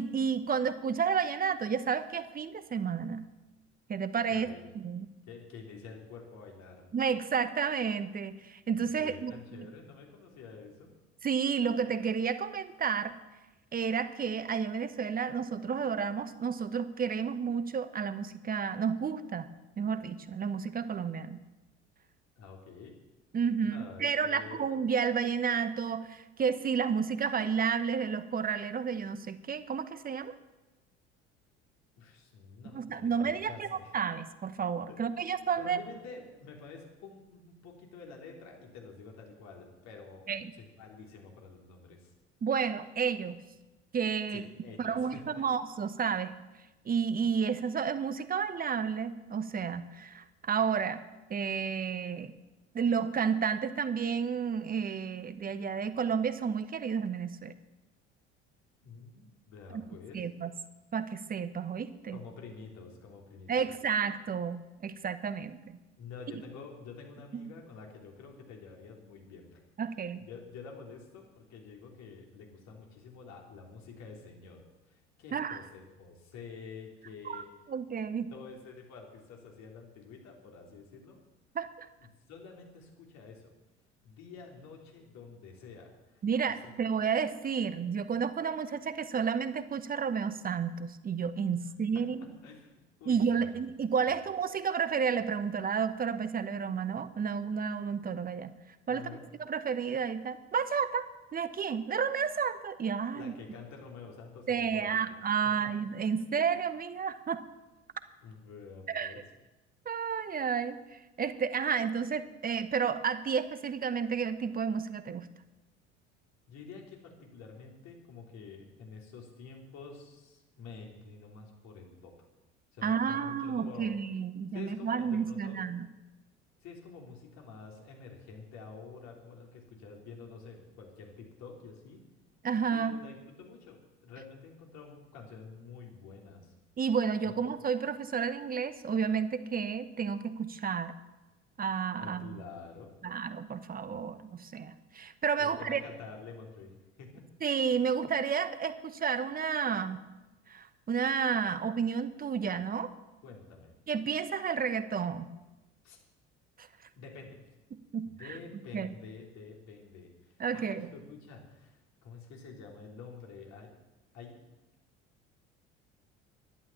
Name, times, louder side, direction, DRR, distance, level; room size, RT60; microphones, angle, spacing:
voice 1, 0.0-3.2 3.9-4.5 4.7-5.1 6.9-9.7 11.2-13.2 13.7-19.5 19.8-21.4 23.3-30.4 32.7-35.8 40.3-40.5 42.4-43.4 43.9-44.4 44.8-46.4 46.8-51.0 51.3-52.3 52.7-57.5 59.7-59.8 60.1-60.5 60.9-62.2 63.5-65.8 66.3-66.4 67.3-67.4 69.8-70.2 75.3-75.6 77.2-77.4 77.7-78.3 81.5-81.9 86.2-92.3 93.1-98.5 98.9-99.0 99.4-101.1 101.3-103.3 104.5-107.4 108.9-109.1 109.9-115.3 122.8-125.9 132.4-133.0 136.8-140.9 141.6-142.4 143.0-145.8 147.4-150.0 150.5-152.9 153.9-155.2 156.6-156.7 157.9-158.4 158.7-158.9 160.4-160.9, right 6 dB, 25° right, 12 dB, 1.0 m, -31 dB
voice 2, 4.3-4.7 5.3-6.9 9.0-10.9 22.4-22.9 23.6-24.6 32.0-33.9 34.9-35.2 35.6-40.3 40.5-42.1 44.3-45.5 58.8-60.2 62.1-63.7 66.0-69.6 70.3-77.5 78.3-81.2 82.3-83.5 84.0-86.2 86.6-86.7 92.4-92.7 93.0-93.5 94.1-94.2 98.9-99.3 103.1-105.2 105.6-105.7 108.2-109.2 116.5-122.3 122.7-123.9 124.5-125.6 126.6-132.0 132.7-136.5 137.2-137.3 142.0-142.9 145.4-147.2 153.2-153.7 155.8-156.0 156.9-157.4 158.0-163.7 164.1-164.4, left 5 dB, 50° left, 0 dB, 3.4 m, -48 dB
11.5 x 11.5 x 7.2 m, 1.0 s
figure-of-eight pair, 60°, 34 cm